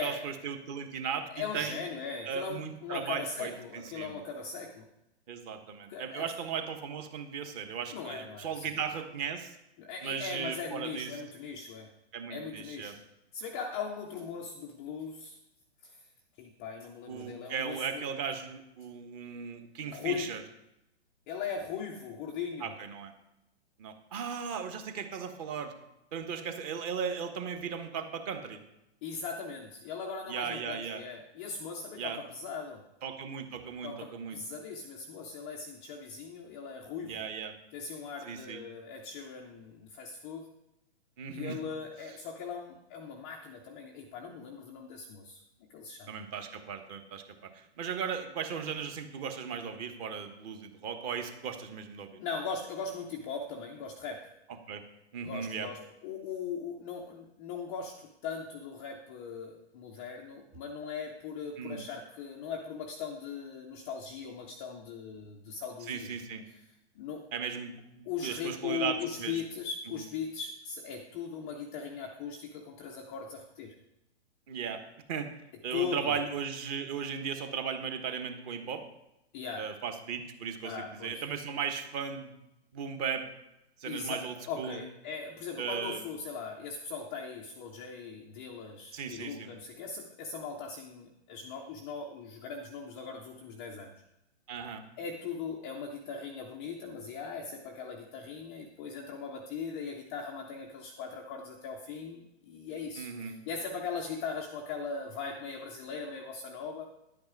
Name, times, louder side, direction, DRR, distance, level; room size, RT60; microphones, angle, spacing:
voice 1, 0.0-1.8 2.2-4.2 5.3-9.5 10.0-11.1 12.1-12.9 17.1-20.4 22.6-23.1 23.8-25.7 26.1-28.6 30.3-31.0 32.0-32.2 33.0-34.4 37.0-37.5 38.2-38.6 41.2-41.6 46.1-52.2 54.7-54.8 55.1-55.7 61.6-61.8 65.9-66.4 67.3-69.4 74.5-74.8 75.1-75.3 75.6-78.8 79.6-82.3 82.7-83.2 83.8-84.8 85.6-86.0 88.9-89.5 94.5-94.8 103.0-103.4, right 7 dB, 35° right, 7 dB, 1.3 m, -37 dB
voice 2, 1.3-4.9 5.9-6.3 7.9-8.7 9.8-11.9 12.3-13.0 13.3-15.4 15.8-16.0 16.4-18.0 19.9-20.3 21.3-22.7 29.0-32.8 33.8-37.3 37.7-40.5 41.3-45.4 45.7-46.1 52.2-54.3 55.2-66.1 66.5-66.6 67.0-67.2 68.0-73.7 75.7-76.2 79.3-79.7 80.6-81.2 83.9-93.9 95.0-106.9, left 5 dB, 10° left, 0 dB, 0.3 m, -39 dB
11.0 x 8.6 x 4.7 m, 0.89 s
hypercardioid pair, 135°, 34 cm